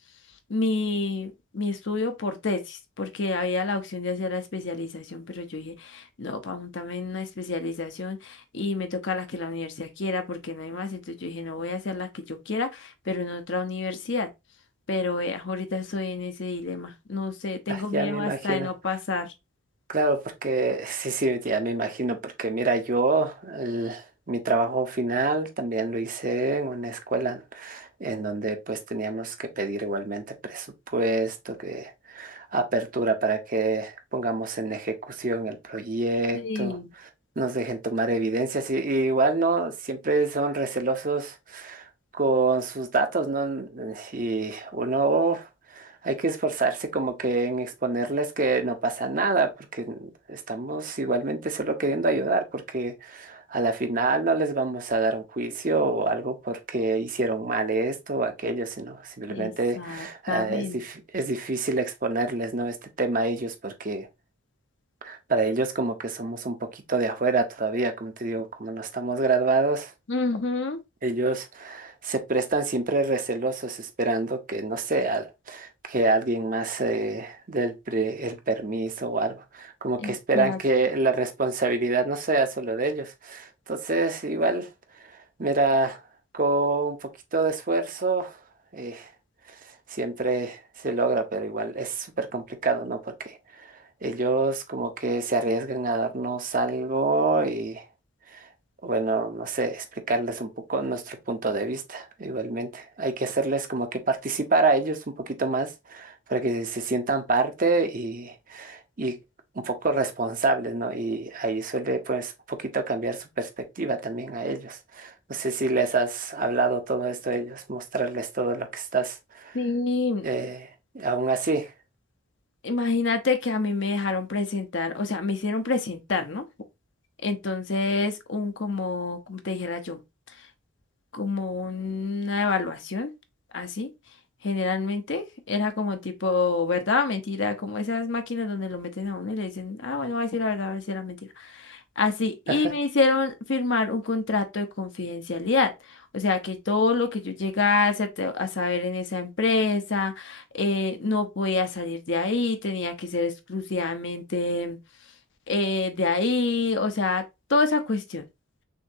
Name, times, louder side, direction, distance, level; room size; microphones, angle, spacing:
voice 1, 0.5-14.3 14.9-19.3 36.3-36.9 59.3-60.8 70.1-70.8 80.0-80.6 119.5-120.3 122.6-126.4 127.2-130.0 130.4-130.5 131.1-133.1 133.5-133.9 134.4-154.8 155.5-157.2 157.5-158.2, left 3 dB, 60° left, 0.7 m, -27 dB
voice 2, 17.7-18.7 19.9-36.8 37.4-41.8 42.1-45.5 45.7-64.1 65.0-69.9 71.0-84.7 85.4-86.0 86.3-88.4 88.7-89.1 89.9-93.7 94.0-97.8 98.3-98.5 98.8-105.0 105.3-109.1 109.6-113.5 113.8-119.6 120.2-120.7 120.9-121.7 142.5-142.7, right 3 dB, 40° right, 0.7 m, -27 dB
6.3 x 2.8 x 2.7 m
head